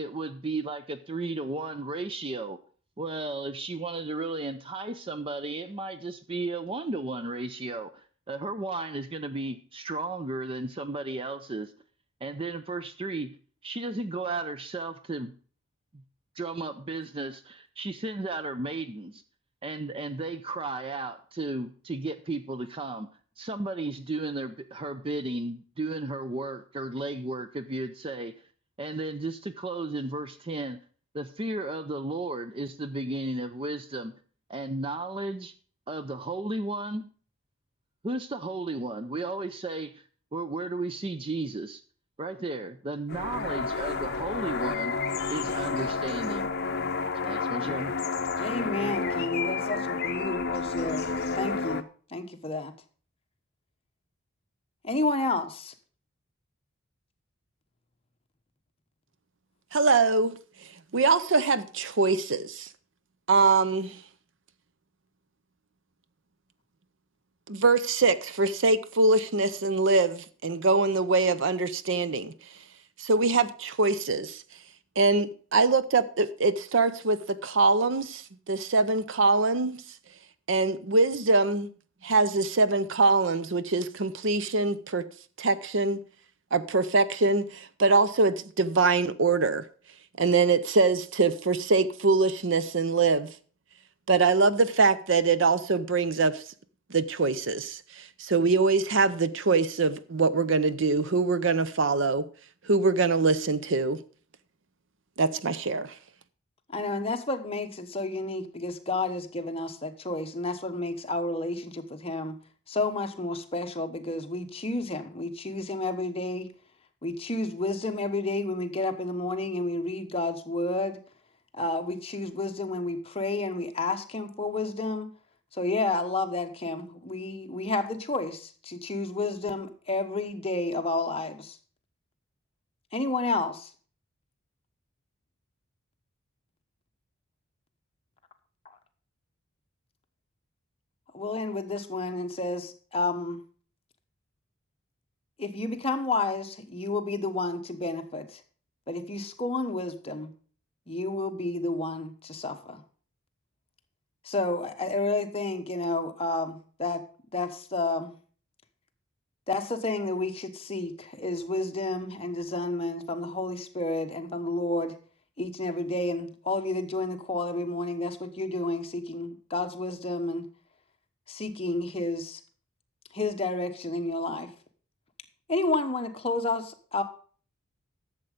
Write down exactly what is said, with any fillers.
it would be like a three to one ratio. Well, if she wanted to really entice somebody, it might just be a one to one ratio. Uh, her wine is going to be stronger than somebody else's. And then in verse three, she doesn't go out herself to drum up business. She sends out her maidens, and and they cry out to to get people to come. Somebody's doing their her bidding, doing her work, or legwork, if you'd say. And then just to close in verse ten, the fear of the Lord is the beginning of wisdom, and knowledge of the Holy One. Who's the Holy One? We always say, where, where do we see Jesus? Right there. The knowledge of the Holy One is understanding. That's my share. Amen, Kenny. That's such a beautiful share. Thank you. Thank you for that. Anyone else? Hello. We also have choices. Um, verse six, forsake foolishness and live and go in the way of understanding. So we have choices. And I looked up, it starts with the columns, the seven columns, and wisdom has the seven columns, which is completion, protection, or perfection, but also it's divine order. And then it says to forsake foolishness and live. But I love the fact that it also brings up the choices. So we always have the choice of what we're going to do, who we're going to follow, who we're going to listen to. That's my share. I know, and that's what makes it so unique, because God has given us that choice. And that's what makes our relationship with him so much more special, because we choose him. We choose him every day. We choose wisdom every day when we get up in the morning and we read God's word. Uh, we choose wisdom when we pray and we ask him for wisdom. So yeah, I love that, Kim. We we have the choice to choose wisdom every day of our lives. Anyone else? We'll end with this one. It says, um, if you become wise, you will be the one to benefit. But if you scorn wisdom, you will be the one to suffer. So I really think, you know, um, that that's the, that's the thing that we should seek, is wisdom and discernment from the Holy Spirit and from the Lord each and every day. And all of you that join the call every morning, that's what you're doing, seeking God's wisdom and seeking his his direction in your life. Anyone want to close us up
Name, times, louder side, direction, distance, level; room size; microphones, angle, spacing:
voice 1, 0.0-2.6 3.0-11.7 12.2-13.3 13.6-15.3 15.9-16.0 16.3-19.2 19.6-23.1 23.4-28.3 28.8-30.8 31.1-34.1 34.5-35.5 35.9-37.1 38.0-40.0 40.3-41.8 42.2-45.0 45.3-46.5 47.2-47.9, right 2 dB, 25° right, 0.5 m, -34 dB
sound 1, 43.1-51.8, left 4 dB, 50° left, 0.8 m, -30 dB
voice 2, 47.5-47.9 48.4-51.1 51.4-52.7 54.8-55.7 106.7-112.4 112.7-116.5 117.0-121.0 121.5-125.1 125.5-131.6 132.9-133.7 141.1-143.4 145.4-148.4 148.9-150.3 150.9-152.8 154.2-157.0 157.3-158.1 159.5-165.0 165.4-170.5 171.3-172.4 173.1-174.5 175.5-177.0, left 2 dB, 30° left, 1.1 m, -31 dB
voice 3, 59.7-60.4 60.9-62.7 63.3-64.0 67.5-72.3 73.0-74.4 75.0-79.8 80.5-81.7 82.0-85.1 85.4-86.0 86.5-89.6 90.2-93.3 94.1-96.4 96.9-102.2 102.7-104.0 105.2-105.9, right 3 dB, 65° right, 0.7 m, -23 dB
12.0 x 7.4 x 5.0 m
head